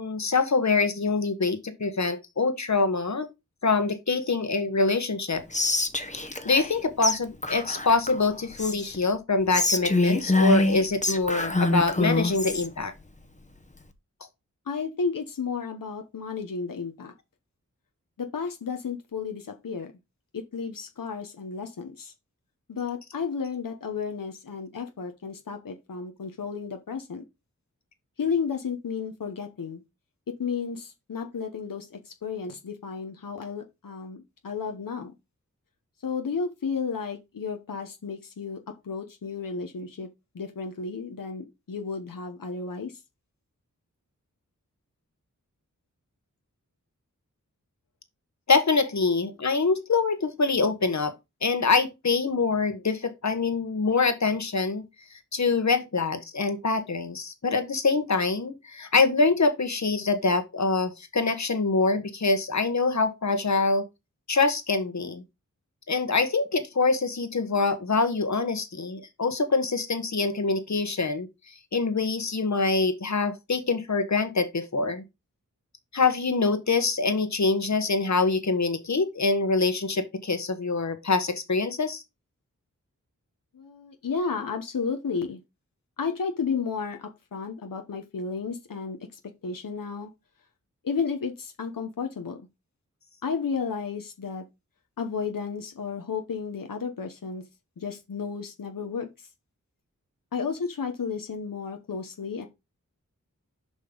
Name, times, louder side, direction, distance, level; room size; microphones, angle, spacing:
voice 1, 0.0-3.3 3.6-5.4 6.4-12.9 48.5-51.1 51.4-54.8 55.3-63.9 64.3-65.2 65.9-71.3 71.7-75.0 75.9-82.0, left 4 dB, 55° left, 1.4 m, -25 dB
Whispering, 5.5-6.8 7.0-7.2 7.4-9.0 9.5-12.7, left 2 dB, 20° left, 1.2 m, -25 dB
voice 2, 14.7-17.1 18.2-19.9 20.3-22.1 22.7-27.2 28.2-29.8 30.3-35.1 36.0-40.1 40.3-43.0 83.5-85.4 86.0-90.1 90.8-92.5 93.2-94.4 95.0-97.4 97.8-99.3 100.3-102.5, left 5 dB, 85° left, 1.0 m, -32 dB
7.3 x 5.3 x 3.9 m
cardioid pair, 45°, 32 cm